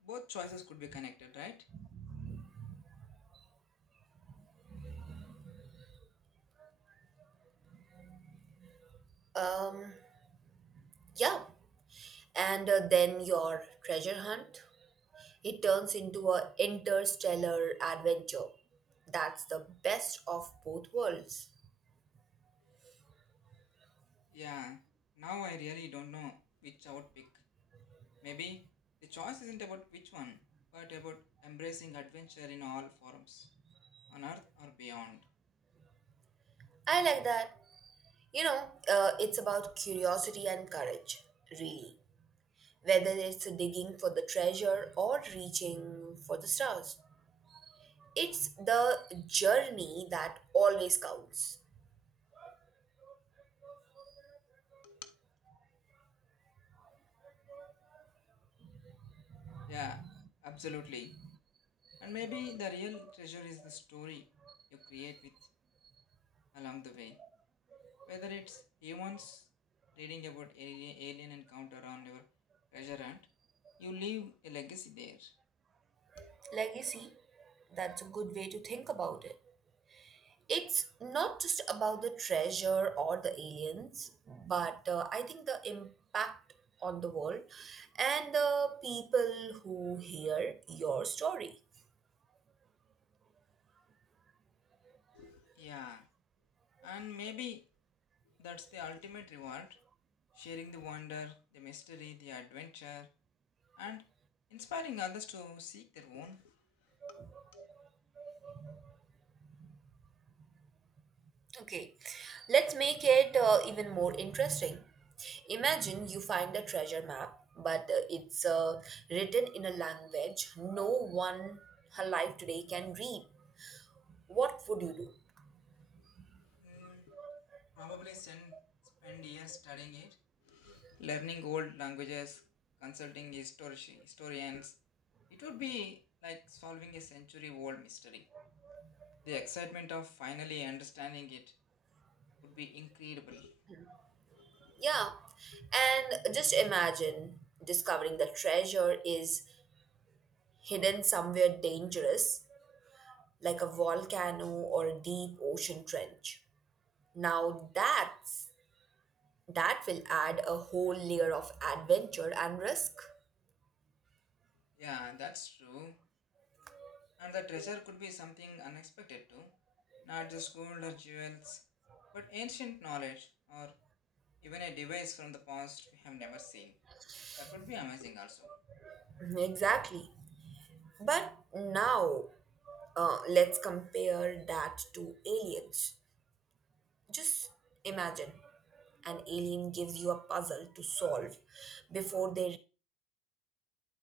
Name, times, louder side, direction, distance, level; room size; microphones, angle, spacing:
voice 1, 0.0-1.7 24.3-24.8 25.2-27.3 28.2-28.6 29.0-30.4 30.7-33.5 34.1-35.2 54.8-55.1 59.7-60.0 60.4-61.1 62.0-64.3 64.7-65.3 66.5-67.2 68.1-69.5 70.0-72.3 72.7-73.3 73.8-75.3 76.2-76.3 95.1-96.1 96.8-97.6 98.4-99.8 100.3-103.1 103.8-104.1 104.5-106.5 107.1-107.2 107.5-107.7 126.6-127.2 127.8-128.6 129.0-130.2 130.5-132.4 132.8-134.7 135.3-138.2 139.2-141.5 142.4-143.6 144.3-144.8 145.5-145.7 164.8-166.0 167.2-169.5 170.0-171.6 172.1-173.7 174.4-176.8 177.4-178.5 179.4-179.5, left 8 dB, 70° left, 0.8 m, -45 dB
voice 2, 2.0-2.8 4.7-5.8 6.6-6.7 7.7-8.7 9.3-10.1 11.2-11.5 11.9-14.7 15.1-18.5 19.1-21.5 33.9-34.1 36.9-37.9 38.3-41.2 41.5-41.9 42.8-46.9 47.5-51.6 52.4-52.6 53.0-53.1 53.6-54.4 54.7-54.8 57.5-58.0 58.6-58.9 59.3-59.7 61.9-62.1 67.2-67.3 67.8-68.1 76.1-77.1 77.4-79.4 79.9-80.2 80.5-86.4 86.8-91.6 107.0-107.9 108.2-108.8 109.6-109.7 111.5-114.8 115.2-123.3 123.6-123.9 124.3-125.1 127.1-127.4 129.0-129.2 130.8-130.9 138.3-138.9 143.7-144.0 144.8-149.4 150.6-152.6 152.9-153.2 153.4-156.4 157.1-158.4 159.5-163.1 166.7-167.0 169.9-170.0 171.9-172.0 176.2-176.4 176.9-177.6 178.4-178.6 178.8-182.3 182.7-185.9 187.1-187.5 187.8-188.5 189.0-192.6, right 6 dB, 35° right, 0.6 m, -34 dB
11.0 x 4.0 x 2.7 m
hypercardioid pair, 70°, 0 cm